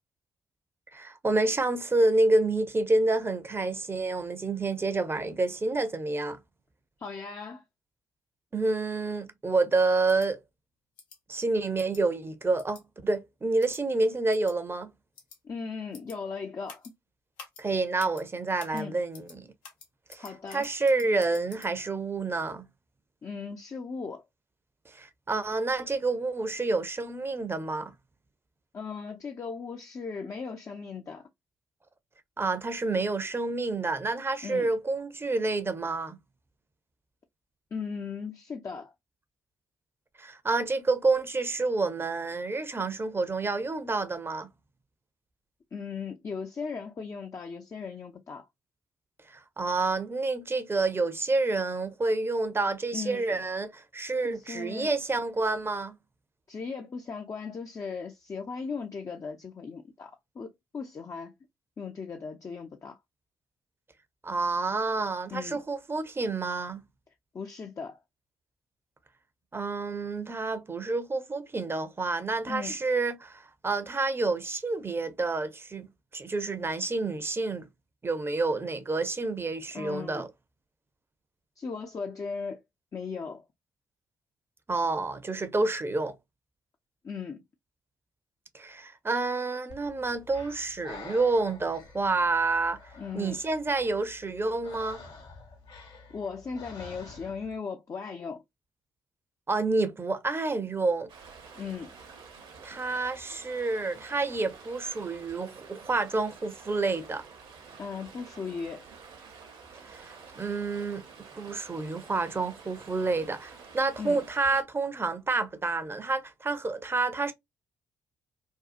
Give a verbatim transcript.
我们上次那个谜题真的很开心，我们今天接着玩一个新的，怎么样？好呀，嗯，我的心里面有一个，哦，不对，你的心里面现在有了吗？嗯，有了一个，可以，那我现在来嗯，问你，它好的，是人还是物呢？嗯，是物，啊，那这个物是有生命的吗？嗯，这个物是没有生命的，啊，它是没有生命的，那它嗯是工具类的吗？嗯，是的，啊，这个工具是我们日常生活中要用到的吗？嗯，有些人会用到，有些人用不到，啊，那这个有些人会用到，这些嗯，人这是职业些相关吗？职业不相关，就是喜欢用这个的就会用到，不不喜欢用这个的就用不到，啊，它是嗯，护肤品吗？不是的，嗯，它不是护肤品的话，那它嗯是，呃，它有性别的区，就是男性、女性有没有哪个性别使用嗯，的？据我所知没有，哦，就是都使用。嗯。嗯，那么都使用的话，你嗯，现在有使用吗？我现在没有使用，因为我不爱用。哦，你不爱用，嗯它是它也不属于护化妆护肤类的，嗯，不属于。嗯，不属于化妆护肤类的。那通嗯它通常大不大呢？它它和它它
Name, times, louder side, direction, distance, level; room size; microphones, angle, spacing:
voice 1, 0.9-6.4 8.5-10.4 11.3-14.9 17.6-19.5 20.1-20.2 20.5-22.6 24.9-27.9 32.4-36.2 40.2-44.5 49.3-55.9 64.2-66.8 69.5-77.7 78.0-80.3 84.7-86.2 88.5-92.8 93.1-95.0 99.5-101.1 102.6-107.2 109.9-111.0 111.4-117.3, right 3 dB, 25° right, 0.6 m, -28 dB
voice 2, 7.0-7.6 15.4-16.9 18.7-19.0 20.2-20.7 23.2-24.2 28.7-31.3 34.4-34.7 37.7-38.9 45.7-48.5 52.9-53.4 54.2-54.9 56.5-61.3 61.8-63.0 65.3-65.6 67.3-68.0 72.5-72.8 79.7-80.3 81.6-82.6 82.9-83.4 87.0-87.4 93.0-93.4 96.1-98.4 101.6-101.9 107.8-108.9 114.0-114.2, left 5 dB, 30° left, 0.4 m, -37 dB
sound 1, 10.1-10.3 11.0-11.2 11.8-12.0 12.6-12.8 13.6-13.8 14.3-14.5 15.2-15.4 15.9-16.2 16.7-16.9 17.4-17.6 18.0-18.2 18.6-18.8 19.1-19.4 19.6-21.7, left 5 dB, 80° left, 0.6 m, -49 dB
Breathing, 89.7-97.6, left 4 dB, 55° left, 1.0 m, -49 dB
Stream, 101.1-114.6, right 5 dB, 55° right, 0.8 m, -49 dB
2.6 x 2.3 x 2.4 m
hypercardioid pair, 45°, 10 cm